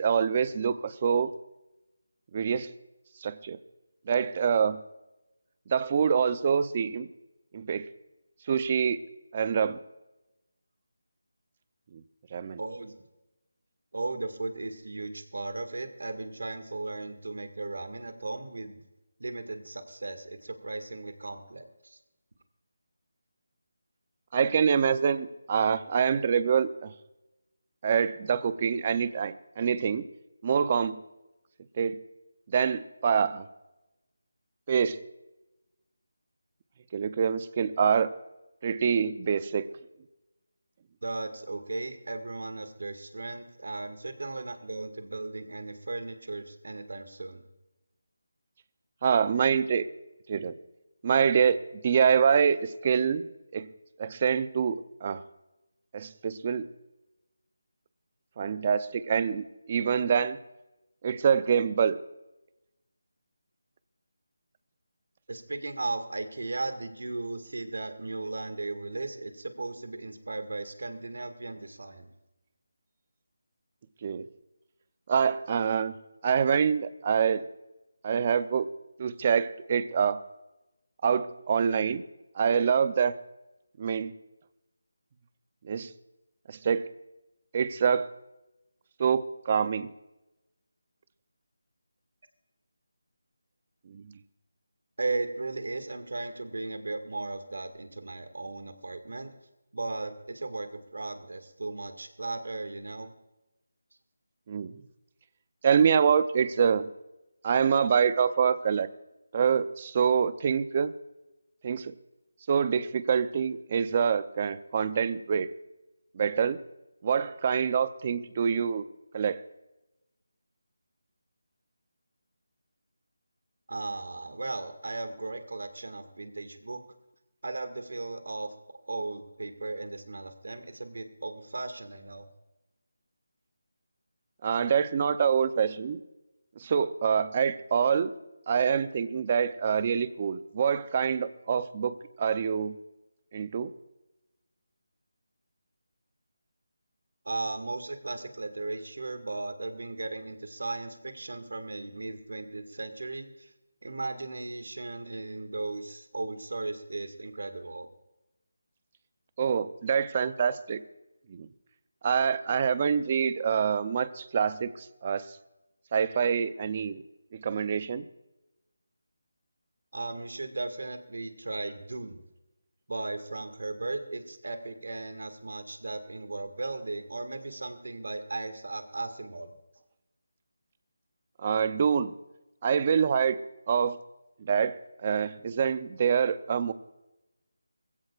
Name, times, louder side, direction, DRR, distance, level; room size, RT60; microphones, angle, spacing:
voice 1, 0.0-1.3 2.3-2.7 3.2-3.6 4.1-4.8 5.7-7.1 7.5-7.9 8.5-9.0 9.3-9.8 11.9-12.0 12.3-12.6 24.3-26.9 27.8-30.0 30.4-31.0 31.8-32.0 32.5-33.4 34.7-35.0 36.9-38.1 38.6-39.7 49.0-49.9 50.3-50.5 51.0-53.7 54.0-55.2 55.9-56.7 58.4-60.4 61.0-62.0 74.0-74.2 75.1-75.9 76.2-77.4 78.0-78.7 79.0-80.2 81.0-82.0 82.4-83.2 83.8-84.1 85.6-85.9 86.5-86.9 87.5-88.1 89.0-89.9 93.9-94.1 104.5-104.7 105.6-106.9 107.4-108.9 109.3-110.9 111.6-111.9 112.5-115.5 116.1-116.6 117.0-118.8 119.1-119.4 134.4-136.0 136.6-138.1 138.5-142.8 143.3-143.7 159.4-160.8 161.3-161.5 162.0-165.3 165.9-167.0 167.3-168.0 181.4-182.1 182.6-183.4 183.7-184.0 184.4-186.7, right 7 dB, 30° right, 14 dB, 0.6 m, -26 dB
voice 2, 12.6-13.0 13.9-18.8 19.2-22.0 41.0-47.4 65.3-72.1 95.0-99.3 99.7-103.1 123.7-126.8 127.4-128.5 128.9-132.3 147.3-153.5 153.8-157.9 169.9-172.2 172.9-179.5, right 2 dB, 75° right, 9 dB, 1.8 m, -36 dB
21.0 x 16.0 x 2.5 m, 0.97 s
figure-of-eight pair, 170°, 0 cm